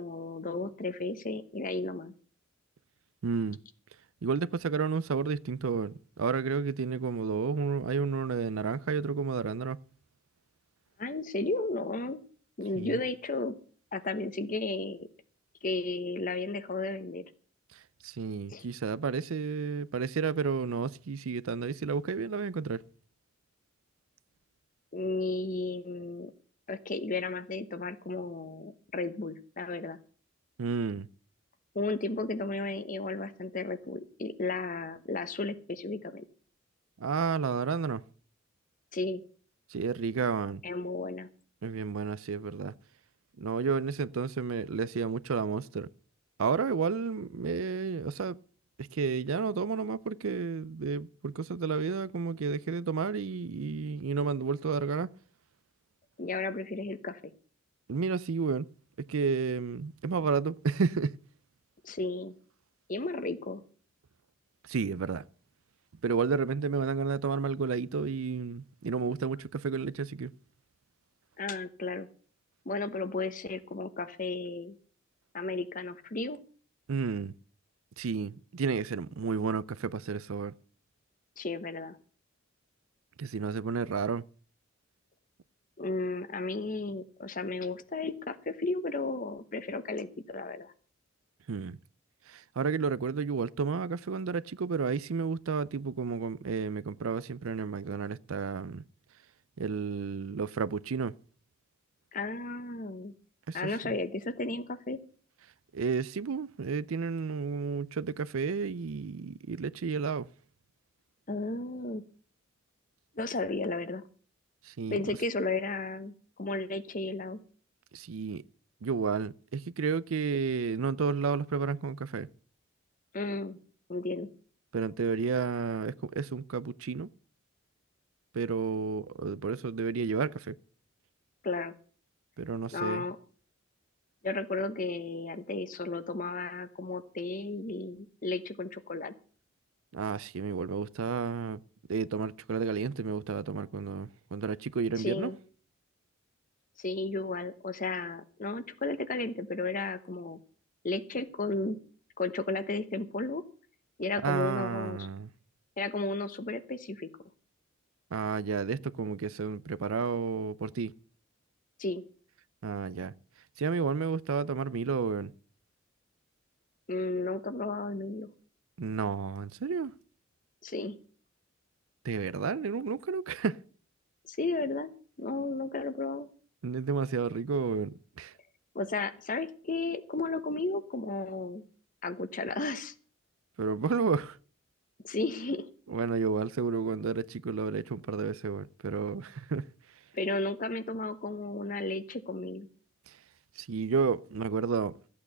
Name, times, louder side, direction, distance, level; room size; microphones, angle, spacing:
voice 1, 0.0-2.1 11.0-12.2 12.6-13.6 13.9-15.1 15.6-17.2 18.5-18.6 24.9-26.3 26.7-30.0 31.7-36.2 38.9-39.2 40.6-41.3 56.2-57.3 61.8-62.3 62.9-63.6 71.4-72.1 72.6-74.8 75.3-76.4 81.4-82.0 85.8-90.7 102.1-103.1 103.5-105.0 111.3-112.0 113.1-114.0 114.9-117.4 123.1-123.6 123.9-124.3 131.4-131.7 132.7-133.2 134.2-139.1 145.0-145.4 146.8-150.4 150.8-151.8 152.2-153.4 154.0-155.1 155.8-157.1 161.8-162.0 166.9-168.3 170.6-171.0 174.3-174.9 175.2-176.3 178.7-181.6 182.0-182.9 185.0-185.7 190.1-192.7, left 3 dB, 40° left, 1.0 m, -34 dB
voice 2, 3.2-3.6 4.2-9.8 12.8-13.0 17.7-22.8 30.6-31.1 37.0-38.0 39.7-40.6 41.6-42.7 43.4-45.9 46.4-48.4 48.8-55.1 57.9-58.7 59.0-61.2 64.6-65.2 66.0-70.3 76.9-77.3 78.0-80.5 83.2-84.2 91.5-91.8 92.3-98.8 99.6-101.1 103.5-104.0 105.7-110.3 114.6-115.0 117.9-118.4 118.8-122.3 124.7-127.1 128.3-130.6 132.4-133.0 139.9-141.6 141.9-145.3 154.2-155.3 158.1-160.9 162.6-163.1 163.6-165.3 168.8-169.9 172.0-173.6 176.6-178.3 183.6-184.4 185.9-189.7 193.1-193.2 193.6-195.0, right 5 dB, 85° right, 0.5 m, -31 dB
14.0 x 8.6 x 6.7 m
head